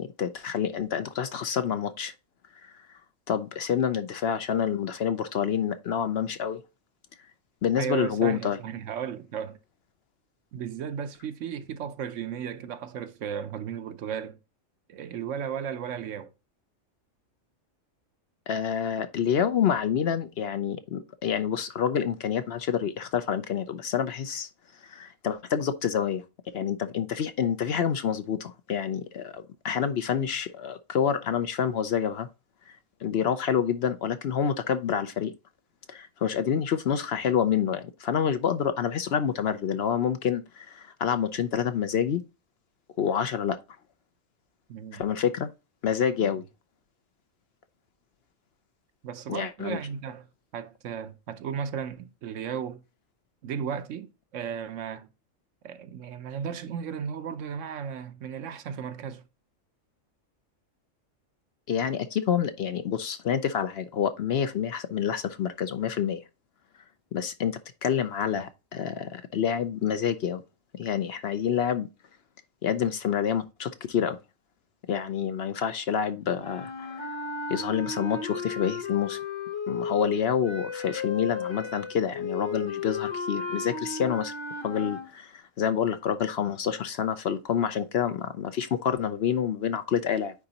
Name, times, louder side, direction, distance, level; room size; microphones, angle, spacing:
voice 1, 0.0-2.1 2.6-3.0 3.3-6.6 7.6-8.6 18.5-24.5 24.8-26.2 26.5-32.3 32.7-35.3 35.9-42.2 43.0-43.6 44.9-45.5 45.8-46.4 49.3-49.8 61.7-66.2 67.1-70.4 70.8-71.9 72.6-74.2 74.9-77.2 77.5-79.2 79.7-84.3 84.6-90.3, left 8 dB, 60° left, 0.8 m, -28 dB
voice 2, 7.8-9.6 10.5-14.4 14.9-16.3 44.7-45.0 46.2-46.3 49.0-50.3 50.5-52.8 53.4-55.1 55.6-59.2, right 8 dB, 70° right, 1.0 m, -35 dB
sound 1, 76.4-85.1, left 4 dB, 25° left, 0.9 m, -34 dB
9.6 x 3.9 x 2.8 m
omnidirectional pair, 1.3 m